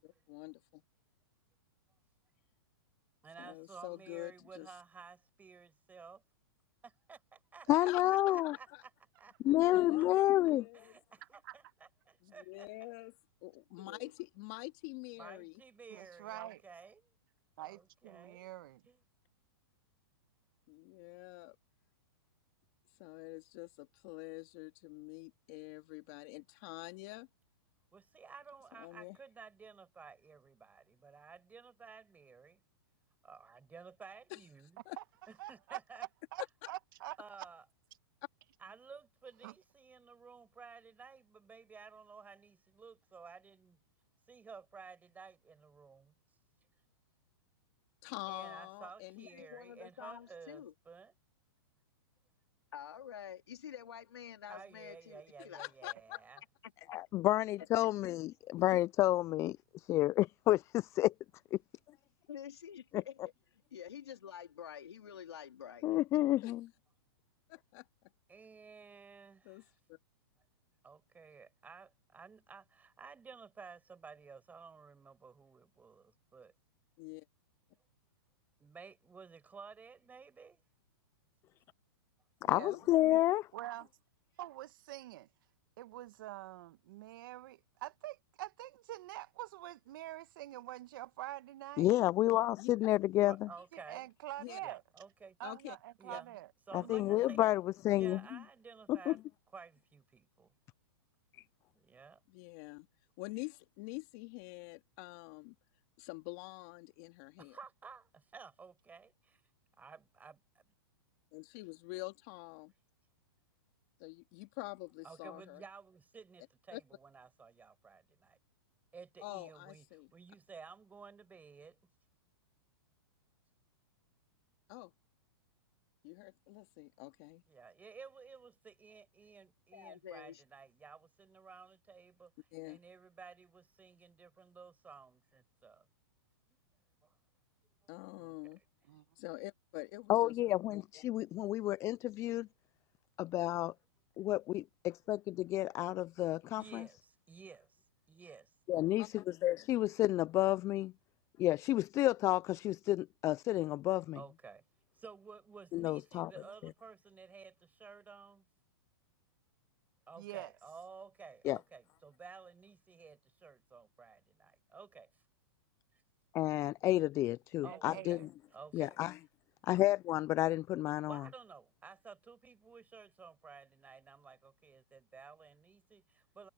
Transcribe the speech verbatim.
Wonderful. And I So saw so Mary good to with her just high spirit self. Hello, Mary, Mary. yes, yes. Oh, mighty Mighty Mary. Mighty That's Mary, right. okay. Mighty Okay. Mary. Yeah. So it's just a pleasure to meet everybody. And Tanya, Well, see, I don't, I, I Tanya, couldn't identify everybody, but I identified Mary. Uh, I identified you. uh, I looked for Niecy in the room Friday night, but baby, I don't know how Niecy looked, so I didn't see her Friday night in the room. And I Tom, saw and he's one Sherry of the and her Toms too. husband. All right. You see that white man I Oh was yeah, married to? yeah, yeah, yeah, yeah. Bernie told me. Bernie told me, Sherry, what you said to See? Yeah, he just light bright. He really light bright. you. And that's okay, I, I, I, I identified somebody else. I don't remember who it was, but yeah. may, was it Claudette? Maybe. I Yeah. was there. Well, who was singing? It was um Mary. I think I think Jeanette was with Mary singing, wasn't she, on Friday night? Yeah, we were all sitting there Uh, together. okay. And Yeah. Yeah. Claudette. Okay. Uh huh. Okay. And Yeah. Claudette. So I think like I say, everybody was yeah, singing. I identified quite a few people. Yeah. Yeah. Well, Niecy, Niecy had um some blonde in her hair, Okay. I, I, and she was real tall. So you, you probably okay, saw but her. y'all was sitting at the table when I saw y'all Friday night. At the Oh, end, I when, see. when you say, I'm going to bed. Oh, you heard? Let's see. Okay. Yeah, it, it, wa- it was the end, end, end Friday Salvation. night. Y'all was sitting around the table, Yeah. and everybody was singing different little songs and stuff. Oh, Okay. Mhm. so it, but it was Oh just yeah, when she we- when we were interviewed about what we expected to get out of the conference, Yes, yes, yes. yeah, Niecy was there. She was sitting above me. Yeah, she was still tall because she was sitting uh, sitting above me Okay. So what was in those Niecy the taller other chairs. person that had the shirt on? Okay. Yes. Okay. Yeah, Okay. So Val and Niecy had the shirts on Friday night. Okay. and Ada did too. And I Okay. Ada. didn't. Yeah, Okay. I I had one, but I didn't put mine Well, I on. don't know. I saw two people with shirts on Friday night, and I'm like, okay, is that Val and Niecy? But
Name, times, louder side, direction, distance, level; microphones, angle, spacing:
voice 1, 0.0-0.8 3.4-4.7 7.9-8.0 8.4-8.8 9.4-10.9 12.2-13.1 13.4-15.5 20.7-21.6 23.0-27.3 28.8-29.2 34.3-34.4 34.9-35.0 48.0-49.3 55.6-56.2 66.4-66.5 67.5-67.8 69.4-69.6 69.9-70.0 77.0-77.3 82.5-82.8 92.6-92.7 94.4-94.6 95.4-95.8 96.1-96.2 97.1-97.3 102.3-102.9 103.2-105.5 106.0-107.6 111.3-112.7 114.0-115.6 116.7-116.8 119.2-120.1 124.7-124.9 126.0-127.4 132.5-132.8 137.9-138.6 139.2-140.3 140.7-140.8 149.0-149.1, left 26 dB, 45° left, 2.7 m, -46 dB
voice 2, 3.2-6.2 6.8-8.9 9.2-9.3 10.7-11.0 11.3-12.7 15.2-17.0 17.6-18.5 18.9-19.0 27.9-32.6 33.2-34.8 35.3-36.1 37.2-37.7 38.6-43.8 44.3-46.1 48.3-51.1 54.5-56.4 68.3-69.7 70.8-76.5 78.6-80.6 93.2-94.1 94.6-95.4 96.0-96.4 96.7-97.5 97.9-99.2 99.5-100.5 101.7-102.2 107.4-109.4 109.8-110.7 115.0-118.4 118.9-121.8 127.5-132.3 132.6-135.9 137.0-137.1 138.2-138.3 146.5-148.5 154.1-154.6 154.9-158.5 160.1-165.2 167.6-168.2 168.5-169.0 171.1-176.5, right 5 dB, 10° right, 6.9 m, -54 dB
voice 3, 7.7-8.5 9.4-10.6 56.9-61.1 61.5-61.6 65.8-66.7 82.5-83.5 91.8-93.5 96.7-98.2 98.9-99.2 140.1-142.5 143.2-143.7 144.2-146.9 148.7-150.9 151.4-154.2 155.7-156.3 161.4-161.6 166.3-168.3 168.7-169.2 169.6-171.2, left 15 dB, 20° left, 0.3 m, -30 dB
voice 4, 13.8-14.1 49.3-50.7 52.7-55.6 56.6-56.7 58.7-58.9 62.3-63.3 63.7-65.9 129.7-130.4, left 9 dB, 85° left, 3.8 m, -48 dB
voice 5, 15.9-16.6 17.6-18.8 35.0-35.1 35.4-35.8 36.3-37.2 39.4-39.5 82.4-82.8 83.5-83.9 84.4-85.3 85.8-91.9 93.7-94.8 95.4-96.5 96.8-97.2 138.9-139.0 160.2-160.5 167.6-168.3, right 15 dB, 55° right, 1.3 m, -46 dB
hypercardioid pair, 140°, 13 cm